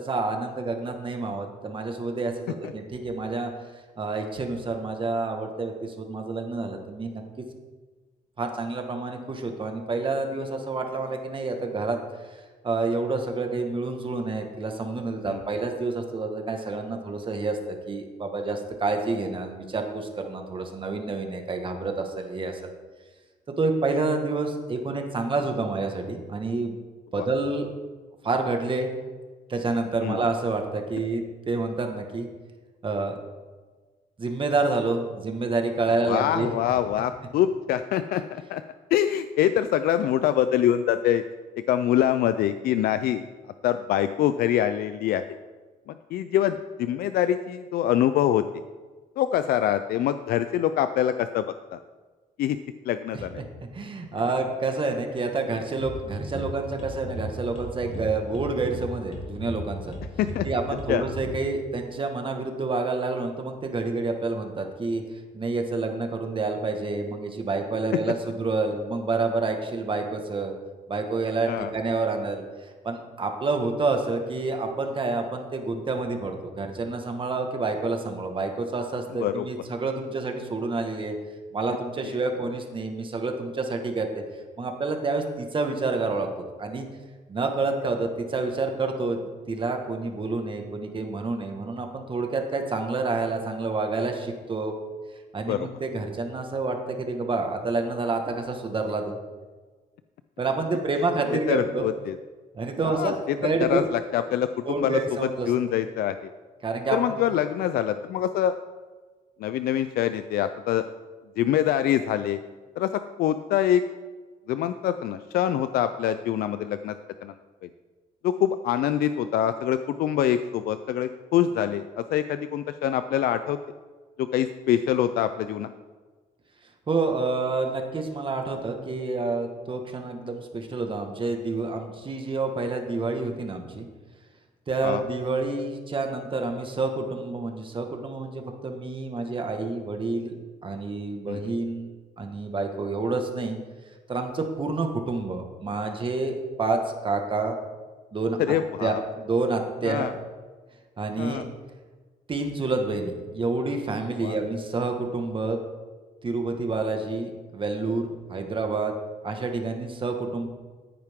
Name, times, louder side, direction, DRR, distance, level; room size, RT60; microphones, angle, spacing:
voice 1, 0.0-3.5 4.0-7.2 8.4-12.0 12.3-22.7 23.6-26.8 27.1-27.7 28.2-28.9 29.5-32.3 32.8-33.2 34.2-36.5 53.1-53.4 53.7-59.9 60.4-65.0 65.3-70.5 70.9-81.2 81.5-84.2 84.6-86.3 86.6-86.8 87.3-89.2 89.5-94.7 95.3-99.2 100.4-101.9 102.5-103.9 104.6-105.5 106.6-107.2 126.9-133.9 134.7-140.3 140.6-141.9 142.2-143.6 144.1-147.6 148.1-148.5 148.8-150.1 151.0-151.5 152.3-155.6 156.2-158.9 159.2-160.5, right 3 dB, 35° right, 4 dB, 1.6 m, -28 dB
voice 2, 36.0-38.6 38.9-41.2 41.7-43.2 43.6-45.2 45.9-48.4 49.2-51.5 51.7-51.8 52.4-52.6 52.9-53.4 60.2-60.5 60.9-61.0 71.5-71.7 79.2-79.5 95.5-95.7 101.3-102.2 102.8-104.5 104.8-106.2 106.9-108.5 109.4-110.9 111.4-112.4 112.8-113.8 114.5-117.0 117.2-117.3 117.6-117.7 118.2-123.6 124.2-125.7 134.8-135.0 141.3-141.4 148.4-149.0 149.8-150.1 151.2-151.4 154.2-154.4, left 11 dB, 85° left, 11 dB, 0.4 m, -25 dB
sound 1, 55.8-61.3, equal, 45° left, 2.6 m, -36 dB
14.0 x 9.3 x 3.7 m, 1.4 s
cardioid pair, 120°, 15 cm